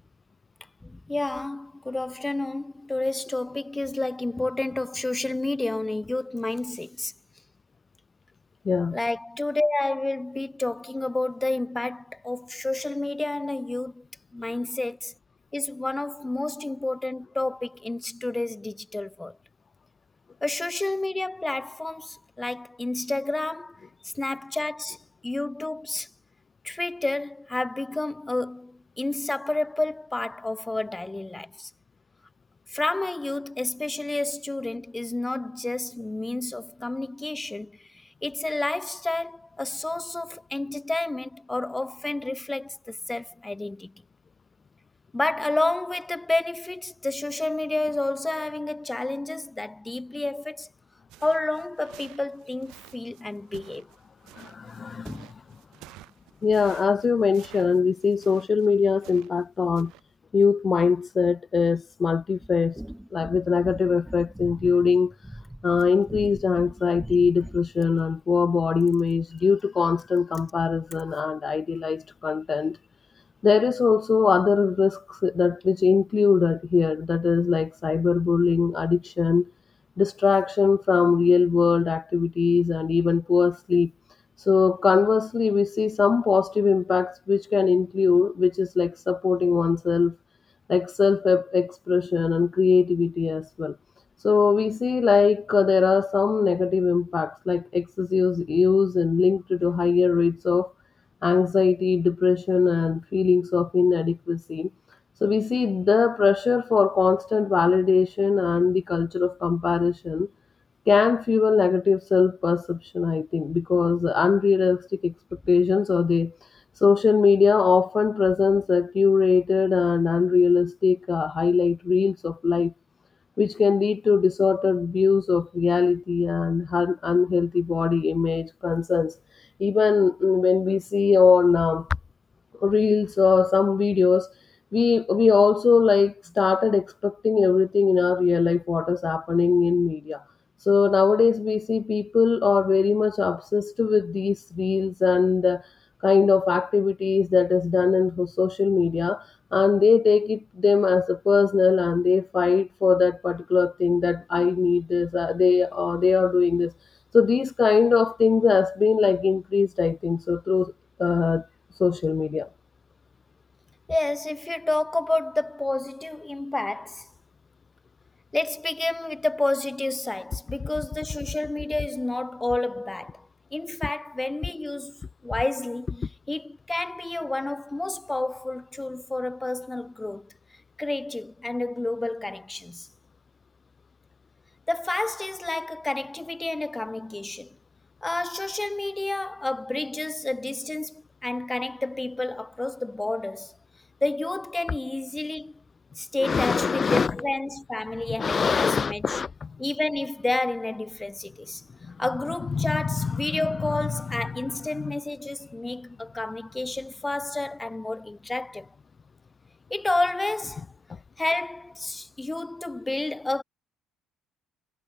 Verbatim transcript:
Yeah, good afternoon. Today's topic is like important of social media on a youth mindsets. Yeah, Like today I will be talking about the impact of social media and the youth mindsets is one of most important topic in today's digital world. A social media platforms like Instagram, Snapchats, YouTube's, Twitter have become a inseparable part of our daily lives. From a youth, especially a student, is not just means of communication. It's a lifestyle, a source of entertainment, or often reflects the self-identity. But along with the benefits, the social media is also having a challenges that deeply affects how long the people think, feel, and behave. yeah. As you mentioned, we see social media's impact on youth mindset is multi-faced, like with negative effects including uh, increased anxiety, depression, and poor body image due to constant comparison and idealized content. There is also other risks that which included here, that is like cyberbullying, addiction, distraction from real world activities, and even poor sleep. So conversely, we see some positive impacts which can include, which is like supporting oneself, like self expression and creativity as well. So we see like uh, there are some negative impacts like excessive use and linked to higher rates of anxiety, depression, and feelings of inadequacy. So we see the pressure for constant validation and the culture of comparison can fuel negative self-perception, I think, because unrealistic expectations or the social media often presents a curated and unrealistic uh, highlight reels of life, which can lead to distorted views of reality and un- unhealthy body image concerns. Even mm, when we see on um, reels or some videos, we we also like started expecting everything in our real life what is happening in media. So nowadays we see people are very much obsessed with these reels and uh, kind of activities that is done in so- social media, and they take it them as a personal and they fight for that particular thing that I need this, uh, they are they are doing this. So these kind of things has been like increased, I think so, through uh, social media. Yes, if you talk about the positive impacts, let's begin with the positive sides because the social media is not all bad. In fact, when we use wisely, it can be a one of most powerful tool for a personal growth, creative and a global connections. The first is like a connectivity and a communication. Uh, social media uh, bridges a distance and connect the people across the borders. The youth can easily stay in touch with their friends, family, and classmates, even if they are in a different cities. A group chats, video calls, and instant messages make a communication faster and more interactive. It always helps you to build a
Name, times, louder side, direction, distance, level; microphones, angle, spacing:
voice 1, 0.8-7.1 8.9-14.1 14.3-15.1 15.5-19.4 20.4-23.9 24.1-26.1 26.6-31.7 32.7-43.9 45.1-50.7 51.2-53.9 55.0-55.3 163.9-167.1 168.3-180.3 180.8-182.9 184.7-187.6 188.0-193.5 194.0-195.6 196.0-199.2 199.6-201.6 202.0-208.7 209.7-210.7 211.2-213.4, left 2 dB, 15° left, 3.9 m, -30 dB
voice 2, 8.6-9.0 54.4-55.1 56.4-59.9 60.3-62.8 63.1-65.1 65.6-72.8 73.4-79.4 80.0-83.9 84.4-90.1 90.7-93.7 94.2-100.7 101.2-104.7 105.2-110.3 110.9-115.1 115.5-116.3 116.8-122.7 123.4-131.9 132.6-134.3 134.7-140.2 140.6-145.7 146.0-149.3 149.5-156.7 157.1-160.7 161.0-161.5 161.8-162.5 196.2-197.1 198.2-199.5 202.6-202.7 203.0-203.1 204.8-204.9, left 5 dB, 40° left, 0.9 m, -21 dB
sound 1, 51.1-59.4 59.8-60.0, right 18 dB, 75° right, 7.8 m, -50 dB
sound 2, 62.4-67.8, right 1 dB, 5° right, 6.6 m, -41 dB
hypercardioid pair, 60°, 0 cm